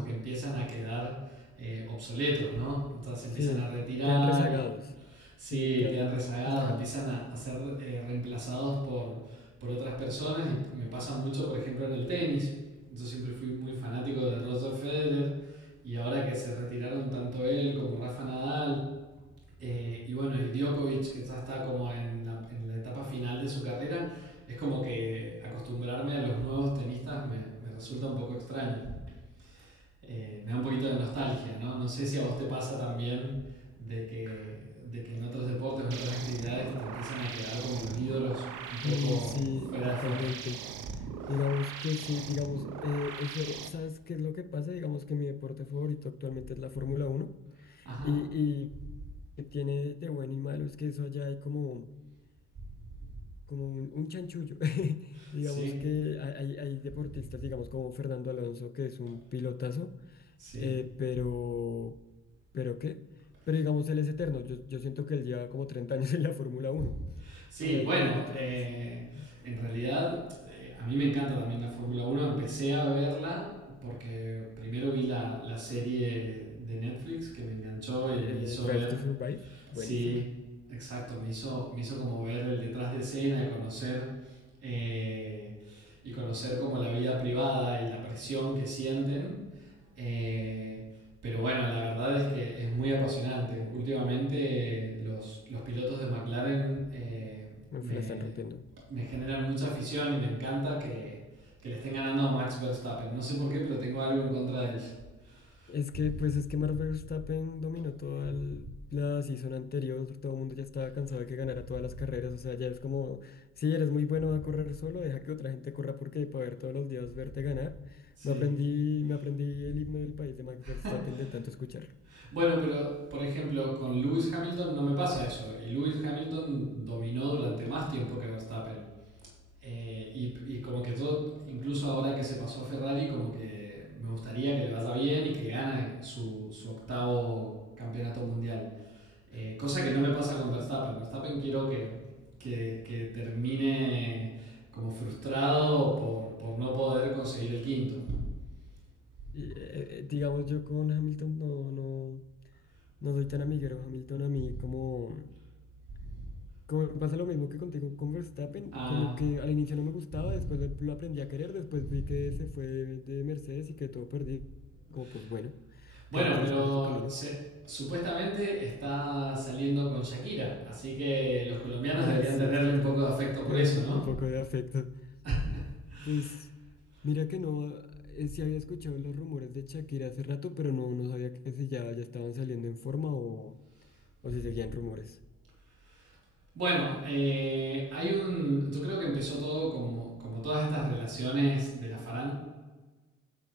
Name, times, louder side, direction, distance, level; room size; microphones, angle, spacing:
voice 1, 0.0-4.6 5.2-12.6 12.9-18.9 19.6-28.9 29.4-33.4 33.8-39.3 39.7-40.3 47.9-48.2 55.5-55.8 60.4-60.7 67.2-79.0 79.5-80.3 80.7-90.9 91.2-98.3 98.9-104.9 105.2-105.7 118.2-118.5 120.6-121.3 122.1-128.9 129.6-142.0 142.4-148.2 158.7-159.1 160.1-160.5 165.0-165.3 165.9-167.4 167.6-174.1 175.2-176.3 176.9-177.1 185.8-186.1 186.5-192.3, right 1 dB, 55° right, 3.6 m, -33 dB
voice 2, 3.3-3.7 4.1-4.8 5.5-6.2 6.5-6.9 38.8-40.6 41.3-47.4 47.6-48.7 49.4-51.9 53.5-59.9 60.5-62.0 62.5-63.0 63.5-67.0 67.6-68.6 69.1-69.3 78.1-79.4 79.7-80.3 97.7-98.6 105.7-121.9 149.3-152.2 153.0-155.4 156.7-164.4 164.9-165.6 165.8-167.1 172.0-172.5 173.5-174.9 175.4-175.6 175.8-176.5 177.0-183.6 184.2-185.2, left 6 dB, 30° left, 0.5 m, -34 dB
sound 1, 35.9-43.7, right 9 dB, 85° right, 0.7 m, -41 dB
16.5 x 6.0 x 3.2 m
cardioid pair, 90°, 30 cm